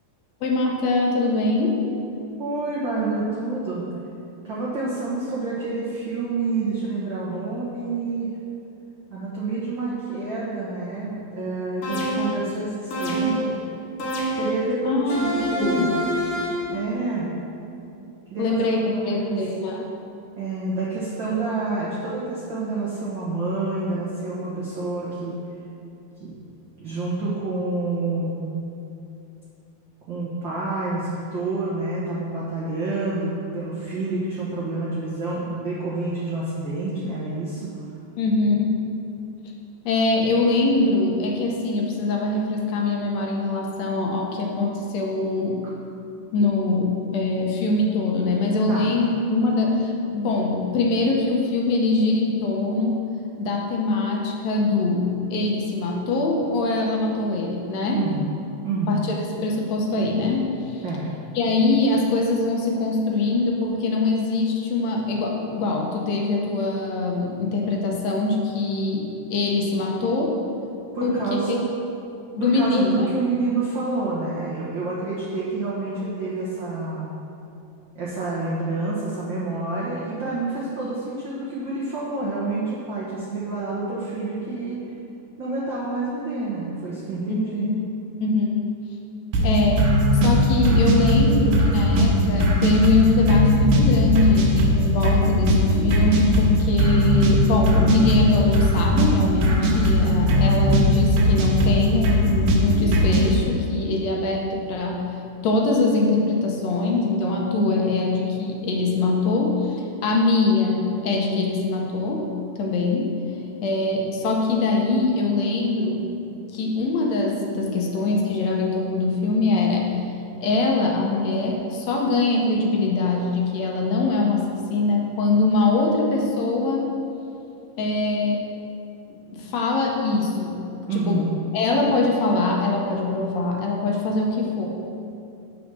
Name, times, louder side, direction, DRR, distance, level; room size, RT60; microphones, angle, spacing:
voice 1, 0.4-1.8 14.9-16.0 18.4-18.8 19.1-19.8 38.2-38.8 39.9-45.6 46.3-53.0 53.4-58.0 58.9-60.8 61.3-69.1 69.3-70.4 71.0-71.2 71.5-71.6 72.4-73.2 87.3-87.7 88.2-88.7 89.4-89.9 90.2-105.1 105.4-112.3 112.6-113.1 113.6-116.1 116.5-120.1 120.4-127.0 127.8-128.5 129.1-130.6 130.9-131.2 131.5-134.7, left 3 dB, 65° left, 0 dB, 1.9 m, -23 dB
voice 2, 2.4-3.9 4.4-8.3 9.1-13.5 14.3-15.9 16.7-17.3 18.3-18.7 18.9-19.4 20.3-25.4 26.2-26.3 26.8-28.5 30.1-37.7 48.7-48.9 57.9-58.3 58.6-59.0 60.8-61.1 70.9-71.6 72.4-77.1 77.9-84.8 85.4-87.7 130.9-131.3, right 3 dB, 55° right, -8 dB, 1.4 m, -28 dB
sound 1, 11.8-12.5 12.9-13.5 14.0-14.6 15.1-16.7, equal, 50° left, 2.0 m, -26 dB
Crub Dub (All), 89.3-103.3, equal, 80° right, 2.5 m, -19 dB
9.0 x 5.1 x 6.1 m, 2.7 s
omnidirectional pair, 3.7 m